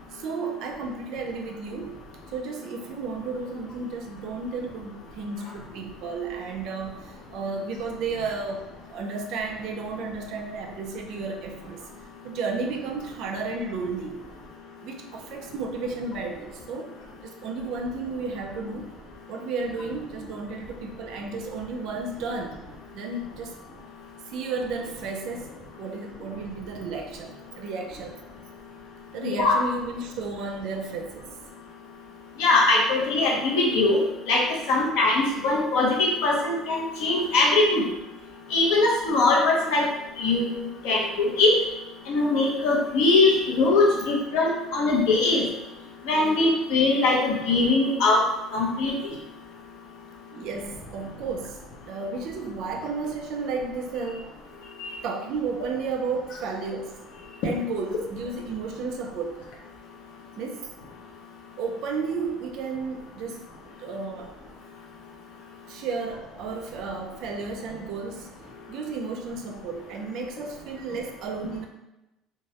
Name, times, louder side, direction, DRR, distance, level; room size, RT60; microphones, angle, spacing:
voice 1, 0.1-2.0 2.3-11.8 12.2-14.2 14.8-16.9 17.2-18.9 19.3-22.6 22.9-23.5 24.3-25.5 25.8-28.2 29.1-31.3 50.3-51.6 51.9-54.2 55.0-57.0 57.4-59.4 60.4-60.7 61.6-63.4 63.8-64.3 65.7-68.3 68.7-71.7, right 4 dB, 65° right, 3 dB, 0.4 m, -33 dB
voice 2, 32.4-37.9 38.5-39.9 40.2-41.6 42.1-45.5 46.1-48.2 48.5-48.9, left 3 dB, 80° left, -2 dB, 0.6 m, -21 dB
2.2 x 2.0 x 2.8 m, 0.97 s
cardioid pair, 135°, 0 cm